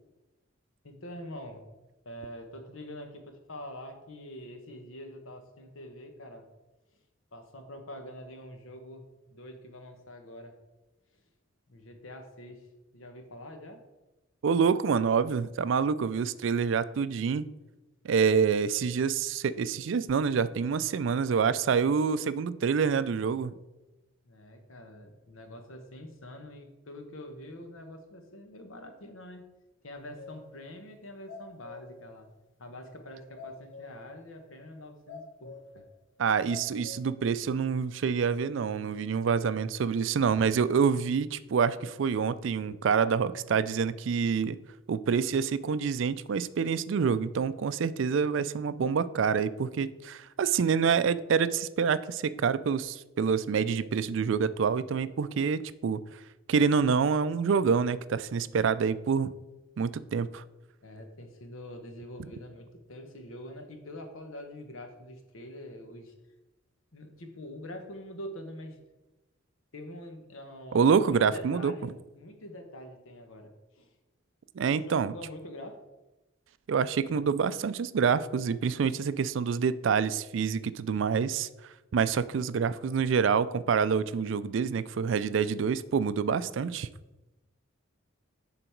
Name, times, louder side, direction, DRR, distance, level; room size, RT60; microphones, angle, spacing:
voice 1, 0.8-1.6 2.0-6.5 7.3-10.6 11.1-11.2 11.7-12.7 12.9-13.8 24.2-29.4 29.8-32.3 32.6-35.9 60.8-66.1 66.9-68.8 69.7-73.9 74.6-75.8, left 1 dB, 85° left, 6 dB, 1.1 m, -45 dB
voice 2, 14.4-17.4 18.0-23.5 36.2-44.6 44.9-56.0 56.5-59.3 59.8-60.4 70.7-71.7 74.6-75.1 76.7-81.5 81.9-86.9, right 6 dB, 65° right, 15 dB, 0.4 m, -27 dB
sound 1, 29.9-30.6 30.9-31.0 31.3-32.0 33.3-34.1 35.1-35.8 36.5-37.1, left 5 dB, 65° left, 0.9 m, -46 dB
10.0 x 3.9 x 4.5 m, 1.0 s
head